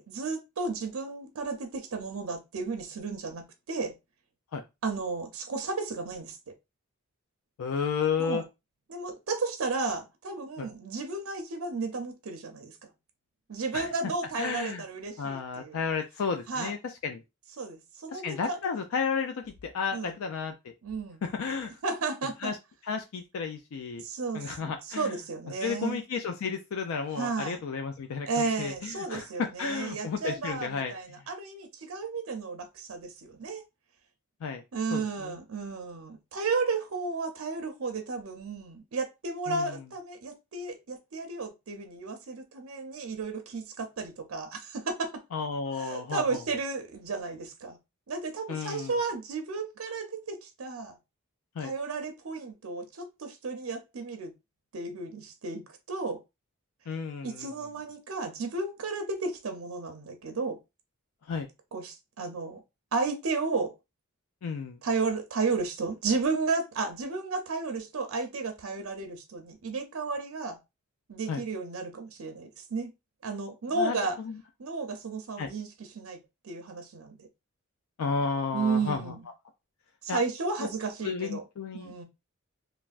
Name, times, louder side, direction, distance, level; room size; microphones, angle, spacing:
voice 1, 0.1-3.9 4.8-6.4 8.2-8.4 8.9-12.7 13.5-15.8 16.5-16.7 17.6-18.6 19.9-20.1 20.8-21.2 21.8-22.5 24.0-26.0 27.2-27.6 28.3-33.6 34.7-45.2 45.7-47.8 48.1-51.0 51.6-54.3 54.7-55.6 55.9-56.2 57.2-60.6 61.7-62.6 62.9-63.7 64.8-70.6 71.1-72.9 73.2-74.2 74.6-76.2 76.4-77.3 78.5-79.3 80.0-81.4 81.7-82.1, right 4 dB, 85° right, 0.6 m, -33 dB
voice 2, 7.6-8.4 10.6-10.7 13.7-13.9 14.4-14.8 15.2-17.2 18.1-20.7 21.2-21.7 22.4-22.6 22.8-24.0 24.3-25.2 25.6-31.2 34.4-34.6 34.9-35.4 39.5-39.8 45.3-46.4 48.5-48.9 51.6-51.7 56.9-57.5 61.2-61.5 64.4-64.8 71.3-71.4 73.7-74.4 75.4-75.5 78.0-79.1 80.1-80.2 81.0-82.1, left 5 dB, 85° left, 0.4 m, -33 dB
3.3 x 2.1 x 2.4 m
head